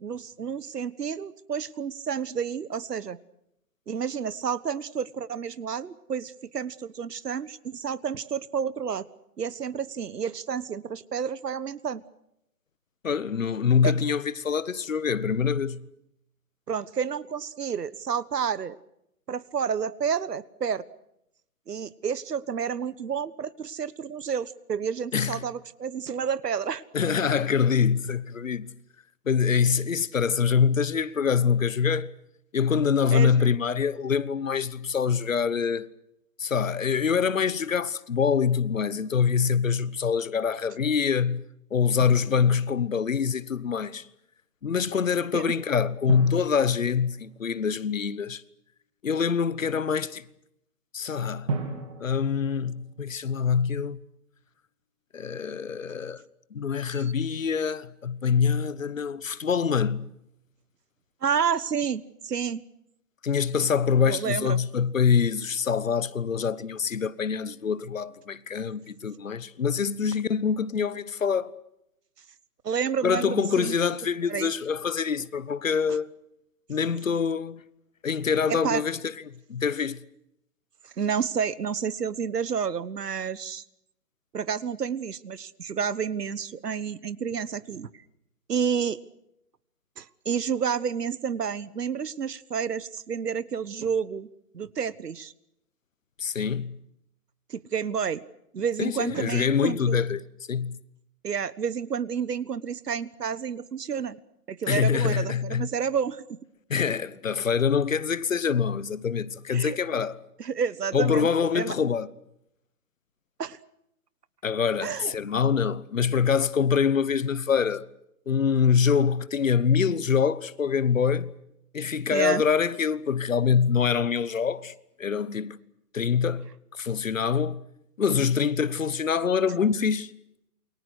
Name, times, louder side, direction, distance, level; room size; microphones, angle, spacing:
voice 1, 0.0-3.2 3.9-9.1 9.4-12.0 13.8-13.9 16.7-18.8 19.3-20.8 21.7-26.8 33.1-33.5 45.3-45.5 56.8-57.1 61.2-62.6 64.1-64.6 72.6-73.8 74.3-74.5 78.5-78.8 81.0-83.6 84.3-87.9 88.5-89.0 90.0-94.3 94.5-95.3 97.5-98.2 98.5-100.0 101.2-104.2 104.5-106.4 109.5-109.8 110.4-111.3 111.5-111.7 113.4-113.6 114.8-115.1 122.1-122.4, right 7 dB, 85° right, 1.4 m, -30 dB
voice 2, 13.0-15.9 25.1-25.4 26.9-28.8 29.3-32.1 32.5-35.9 36.4-41.4 41.7-44.1 44.6-48.4 49.0-50.3 50.9-51.5 52.0-54.0 55.1-56.2 56.5-60.1 63.2-71.5 73.0-76.1 76.7-77.6 78.0-80.0 96.2-96.8 98.8-100.2 100.5-100.8 104.7-105.7 106.7-110.2 110.9-112.1 114.4-117.8 118.3-121.3 121.7-125.6 125.9-126.5 126.8-127.6 128.0-130.1, left 6 dB, 55° left, 1.1 m, -25 dB
Drum, 42.0-43.1 46.1-47.9 51.5-53.5, right 4 dB, 20° right, 2.8 m, -36 dB
28.5 x 23.5 x 6.4 m
hypercardioid pair, 175°, 46 cm